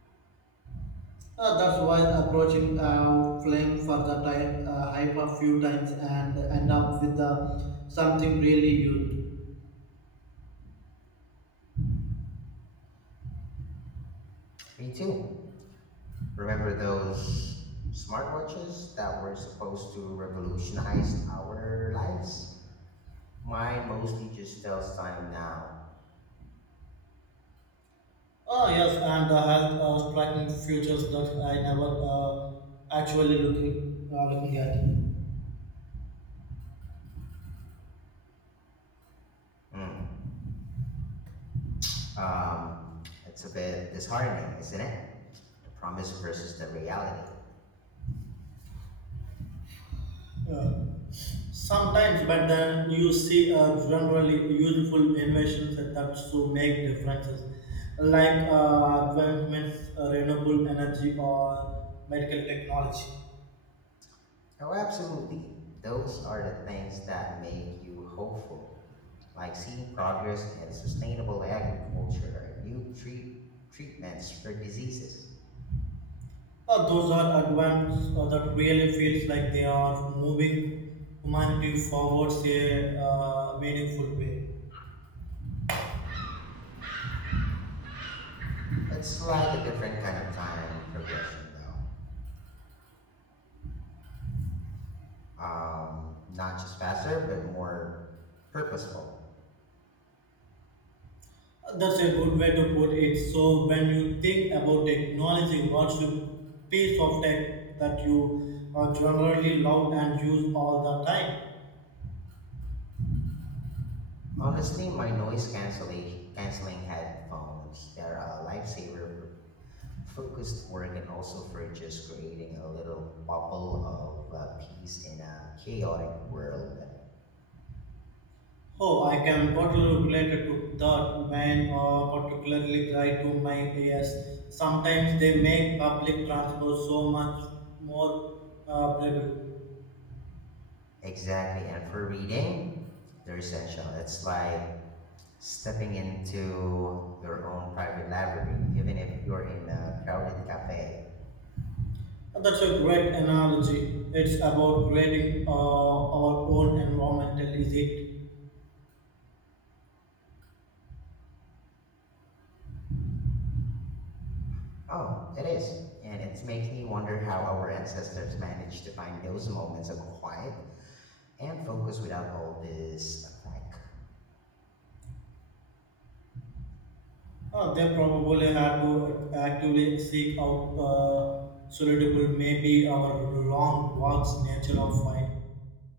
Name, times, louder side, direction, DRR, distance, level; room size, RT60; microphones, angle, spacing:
voice 1, 1.4-7.6 7.9-9.2 11.8-12.0 16.5-16.6 17.3-17.4 20.7-21.1 28.5-32.5 32.9-33.8 34.1-35.0 40.4-41.1 41.6-41.7 48.0-48.1 49.7-50.8 51.1-61.7 62.1-63.1 70.9-71.0 72.1-72.2 75.7-75.8 76.7-80.8 81.2-84.4 85.4-86.0 87.1-87.4 88.4-88.8 94.2-94.5 101.6-106.3 106.7-107.5 107.8-108.4 108.7-111.4 113.0-113.2 113.5-113.9 114.3-114.6 128.8-137.5 137.8-138.2 138.7-139.5 148.5-148.9 149.3-149.4 151.8-151.9 152.3-157.9 162.9-163.6 164.2-164.5 168.3-168.4 177.5-181.4 181.7-185.3, right 3 dB, 75° right, -2 dB, 4.3 m, -26 dB
voice 2, 14.8-15.2 16.4-17.5 17.9-22.5 23.4-25.7 39.7-40.0 41.8-42.8 43.4-44.9 45.8-47.3 64.6-65.5 65.8-68.6 69.3-73.2 73.7-75.2 84.7-84.8 88.9-91.8 95.4-97.9 98.5-99.1 114.4-119.1 120.1-123.0 123.3-126.9 141.0-142.6 143.2-144.6 145.4-151.0 164.5-164.6 164.9-165.7 166.0-170.5 170.8-173.2 173.4-173.8, left 1 dB, 25° left, -5 dB, 5.6 m, -35 dB
sound 1, 86.0-91.3, right 2 dB, 50° right, 2.8 m, -42 dB
21.0 x 16.0 x 3.1 m, 1.2 s
wide cardioid pair, 170°, 44 cm